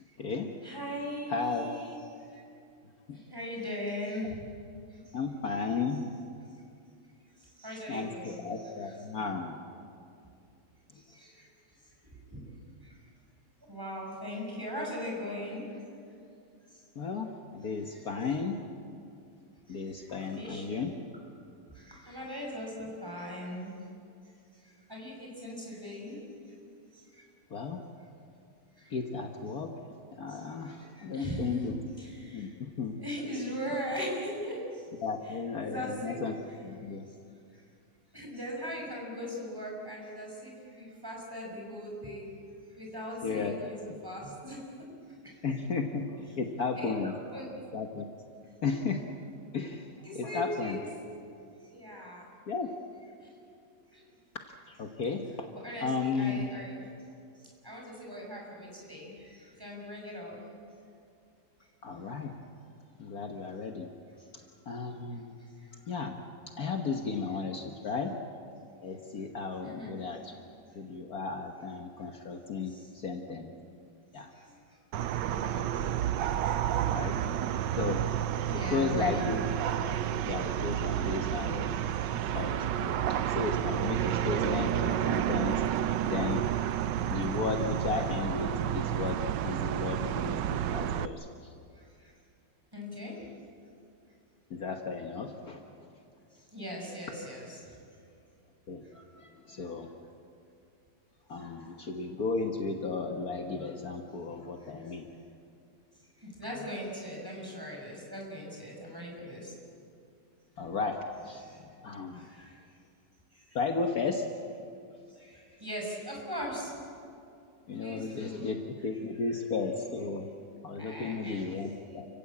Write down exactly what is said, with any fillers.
Hey, hi, Hi, how you doing? I'm fine. How's your day Nice to going? have you around. Wow, thank you. How's your day going? Well, it is fine. It is fine. And Ish. you? And my day is also fine. Have you eaten today? Well, it's at work. Uh, I don't think it's. It's right. Yeah, yeah, It's it's as not if something I do. that's how you can go to work and it's as if you fasted the whole day without saying Yeah, you're going to fast. it It happens. happens. It happens. It's It happens. legit. Yeah. Yeah. Okay. But honestly, I, Um. I I want to see what you have for me today. You can bring it on. All right. I'm glad you are ready. Um. Yeah. I have this game I want us to try. Let's see how good at good you are at um, constructing sentence. Yeah. All right. So it goes like this. Yeah. Yeah, it goes like this. Um, like say I make a statement in a sentence, then the word which I end with is what is the verb used in that verse. Okay. Is that fair enough? Yes, yes, yes. Okay. So um, should we go into it or do I give example of what I mean? Let's go into it. Let me try this. Let's go into it. I'm ready for this. All right. Um, do I go first? Yes, of course. You know, Please this do. this this this first, so I was hoping maybe you want to start.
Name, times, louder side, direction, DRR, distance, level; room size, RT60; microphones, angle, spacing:
voice 1, 0.6-2.5 3.1-4.5 4.9-5.1 5.6-5.7 7.4-9.3 10.0-10.1 10.9-11.5 12.0-12.5 12.8-13.0 13.7-15.8 16.7-16.8 17.6-18.1 19.7-20.9 21.7-23.8 24.6-26.2 26.9-27.3 28.8-29.0 30.3-32.6 33.0-34.9 35.2-36.2 36.5-36.6 37.5-37.6 38.1-42.3 42.7-44.7 45.2-45.4 46.8-47.5 50.0-50.9 51.6-52.3 53.2-53.4 53.9-54.0 55.5-56.9 57.6-60.5 65.6-65.7 69.6-70.0 72.6-72.9 74.3-74.8 75.3-76.0 78.4-79.3 81.8-82.0 84.1-84.2 84.8-84.9 89.6-89.9 90.4-90.5 91.7-92.1 92.7-93.2 96.5-97.8 99.6-99.7 101.4-101.7 104.6-104.9 106.2-109.5 111.4-111.6 112.1-112.6 113.3-113.6 115.1-116.7 117.8-118.5 118.8-119.0 120.8-121.6 121.9-122.0, equal, 10° right, -2 dB, 6.2 m, -40 dB
voice 2, 1.3-1.7 3.1-3.2 5.1-6.0 7.9-9.8 17.0-18.6 19.7-20.9 27.5-27.8 28.9-29.7 30.2-31.7 32.3-33.0 35.0-36.4 36.6-37.0 43.2-43.6 43.9-44.0 45.4-47.2 47.7-48.1 48.6-49.0 49.5-49.9 50.2-50.8 52.5-52.7 54.7-55.5 55.8-56.5 61.8-62.3 63.0-63.9 64.7-65.4 65.9-66.2 66.6-68.1 68.8-70.3 70.7-73.5 74.1-74.3 76.9-77.2 77.8-78.0 78.7-80.0 80.2-81.7 82.0-82.1 82.3-85.6 86.0-86.4 87.1-89.2 89.4-91.3 94.5-95.6 98.7-99.9 101.3-105.1 110.6-111.4 111.8-112.2 113.6-114.3 117.7-118.6 118.8-120.3 120.6-122.1, left 4 dB, 60° left, 3 dB, 1.7 m, -34 dB
sound 1, 74.9-91.1, right 11 dB, 80° right, 1.4 m, -30 dB
29.5 x 16.0 x 8.7 m, 2.5 s
omnidirectional pair, 1.9 m